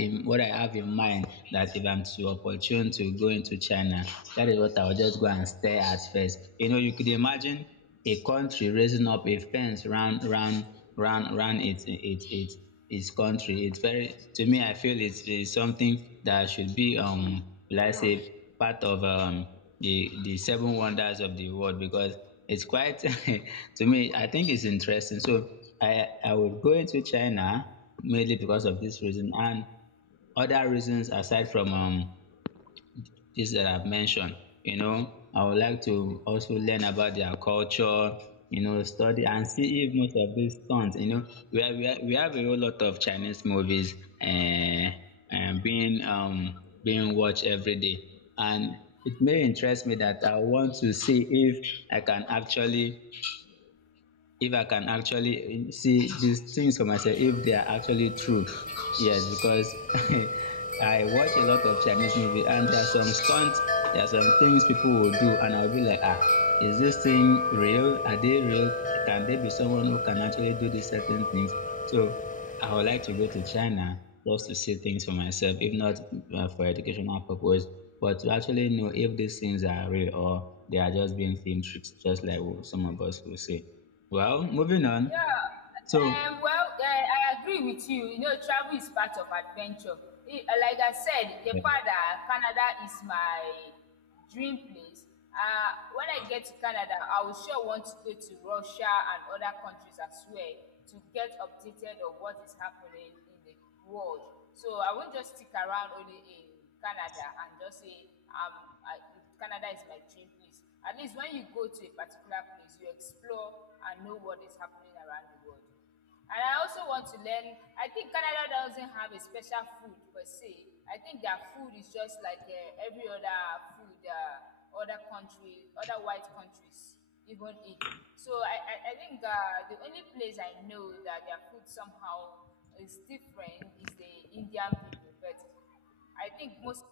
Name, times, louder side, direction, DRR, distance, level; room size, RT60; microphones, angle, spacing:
voice 1, 0.0-7.7 8.0-10.7 11.0-12.5 12.9-17.4 17.7-18.3 18.6-19.4 19.8-22.2 22.5-25.5 25.8-27.7 28.0-29.7 30.4-32.1 33.0-33.1 33.4-34.3 34.6-38.2 38.5-43.9 44.2-45.0 45.3-46.5 46.8-48.0 48.4-48.8 49.0-53.4 54.4-66.2 66.6-68.7 69.1-71.5 71.9-72.2 72.6-74.0 74.2-77.7 78.0-83.6 84.1-85.1 85.9-86.2 91.5-91.6 96.2-96.3 127.8-128.0 134.4-134.5, left 6 dB, 35° left, 13 dB, 1.1 m, -27 dB
Wind chime, 57.1-73.6, left 2 dB, 15° left, 3.6 m, -29 dB
voice 2, 85.1-85.5 85.9-90.0 90.3-93.7 94.3-94.9 95.3-98.1 98.4-99.5 100.0-100.5 101.1-101.3 101.8-102.3 102.6-103.1 103.9-104.2 104.6-105.2 105.5-106.2 106.8-108.0 108.3-108.5 108.9-109.0 109.4-109.8 110.8-111.7 112.3-112.4 112.8-112.9 113.2-113.5 113.8-114.4 115.1-115.2 116.3-117.5 117.8-119.1 119.5-119.6 120.4-120.5 120.9-121.0 121.2-121.7 121.9-123.6 124.0-124.4 124.7-126.2 127.4-127.7 128.3-131.4 132.0-132.3 133.4-133.5 134.4-134.7 135.2-135.3 136.2-136.7, left 9 dB, 85° left, 10 dB, 1.9 m, -33 dB
25.0 x 23.0 x 9.1 m, 0.87 s
cardioid pair, 45°, 47 cm